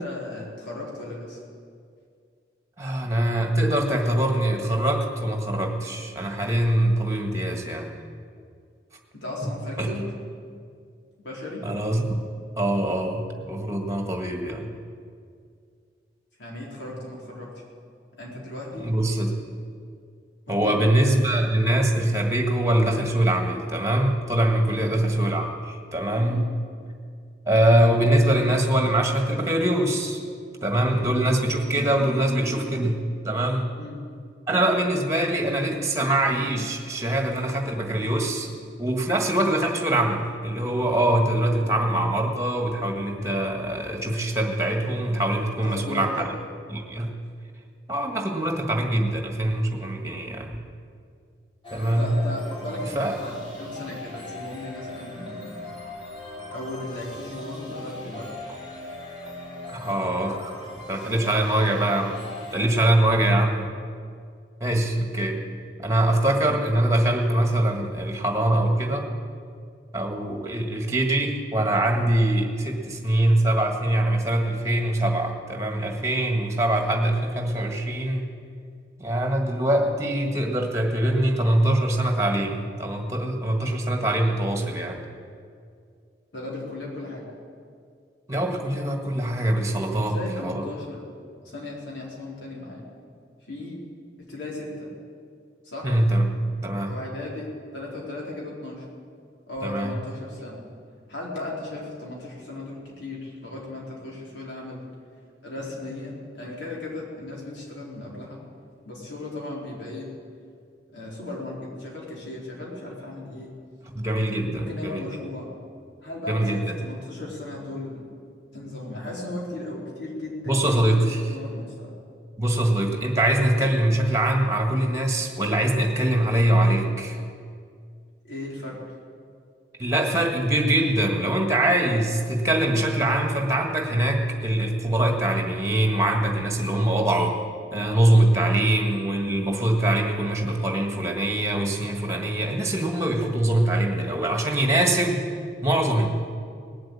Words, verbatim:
اتخرّجت والّا لسه؟ آه، أنا تقدر تعتبرني اتخرّجت وما اتخرّجتش، أنا حاليًا طبيب امتياز يعني. أنت أصلًا خريج طِب بشري؟ أنا أصلًا آه، آه، المفروض إن أنا طبيب يعني. يعني إيه اتخرّجت وما اتخرّجتش؟ يعني أنت دلوقتي بُص يا سيدي، هو بالنسبة للناس الخرّيج هو اللي دخل سوق العمل تمام، طلع من الكلية ودخل سوق العمل تمام، آآ، وبالنسبة للناس هو اللي معاه شهادة البكالوريوس تمام، دول ناس بتشوف كده ودول ناس بتشوف كده تمام. إمم. انا بقى بالنسبه لي انا لسه معيش الشهاده ان انا خدت البكالوريوس وفي نفس الوقت دخلت سوق العمل اللي هو اه انت دلوقتي بتتعامل مع مرضى وبتحاول ان انت آه، تشوف الشتات بتاعتهم وتحاول ان انت تكون بتاخد مسؤول عن مرتب؟ حالتهم. اه بناخد مرتب تعبان جدا ألفين وسبعمية جنيه يعني. أنت تمام. أنت بقالك ف كام كام سنة كده؟ سنين لي مثلًا من أول كي جي واحد لغاية دلوقتي. اه انت ما تقلبش عليا المواجع بقى يا عم، ما تقلبش عليا المواجع يا عم. ماشي اوكي. انا افتكر ان انا دخلت مثلا الحضانه او كده او الكي جي وانا عندي ست سنين سبع سنين يعني من سنة ألفين وسبعة تمام، من ألفين وسبعة لحد ألفين وخمسة وعشرين. يعني انا دلوقتي تقدر تعتبرني تمنتاشر سنة تعليم، تمنتاشر سنة تعليم متواصل يعني. ده ده بالكلية بكل حاجة. لا بالكلية بقى كل حاجة بالسلطات إزاي بالحوارات. تمنتاشر؟ ثانية ثانية هاحسبهم تاني معايا. في ابتدائي ستة صح؟ أمم، تمام تمام وإعدادي تلاتة و3 كده اتناشر. اه تمام. تمنتاشر سنة. هل بقى انت شايف ال تمنتاشر سنة دول كتير لغاية ما انت تخش سوق العمل رسميا؟ يعني كده كده الناس بتشتغل من قبلها، بس شغله طبعا بيبقى ايه؟ آه سوبر ماركت، شغال كاشير، شغال مش عارف اعمل ايه، جميل جدا ممكن يعمل جميل جدا مشروع. هل بقى انت جميل شايف ال جدا. تمنتاشر سنة دول تنظم؟ انا حاسس ان هو كتير قوي، كتير جدا بص يا جدا صديقي، بالنسبة لمرض المستقبل. بص يا صديقي، انت عايزني اتكلم بشكل عام على كل الناس ولا عايزني اتكلم عليا وعليك؟ ايه الفرق؟ لا فرق كبير جدا. لو انت عايز تتكلم بشكل عام فانت عندك هناك ال- الخبراء التعليميين وعندك الناس اللي هم وضعوا آه، نظم التعليم والمفروض التعليم يكون ماشي بالقوانين الفلانيه والسنين الفلانيه، الناس اللي هم بيحطوا نظام التعليم من الاول عشان يناسب معظم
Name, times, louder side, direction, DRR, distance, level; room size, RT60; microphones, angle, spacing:
voice 1, 0.0-1.4 9.1-10.1 11.2-11.7 16.4-17.5 18.2-18.9 20.5-21.2 24.6-24.9 26.2-26.5 30.9-31.2 33.8-34.0 45.6-46.3 51.9-55.6 56.5-58.3 86.3-87.3 90.0-91.1 91.4-92.8 93.5-93.8 94.2-94.9 95.6-95.9 96.8-98.9 99.5-100.6 101.1-104.8 105.4-108.4 108.8-110.1 110.9-113.5 114.5-115.5 116.0-118.1 118.5-121.9 122.5-122.8 128.2-128.8, left 2 dB, 90° left, -4 dB, 4.1 m, -36 dB
voice 2, 2.8-7.9 9.8-9.9 11.6-12.2 12.6-14.7 18.8-19.3 20.5-26.5 27.5-30.2 30.6-33.7 34.5-38.5 38.8-46.1 46.7-47.1 47.9-50.6 51.7-52.3 52.9-53.1 59.7-62.2 62.5-63.7 64.6-65.4 65.8-69.1 69.9-78.2 79.0-85.0 88.3-90.2 90.4-90.6 95.8-96.9 99.6-100.0 113.9-115.0 116.3-116.7 120.5-121.4 122.4-127.2 129.8-137.3 137.7-145.2 145.6-146.1, right 1 dB, 15° right, 3 dB, 1.6 m, -23 dB
sound 1, 51.6-62.6, left 2 dB, 30° left, 3.8 m, -39 dB
19.0 x 7.8 x 8.8 m, 2.2 s
head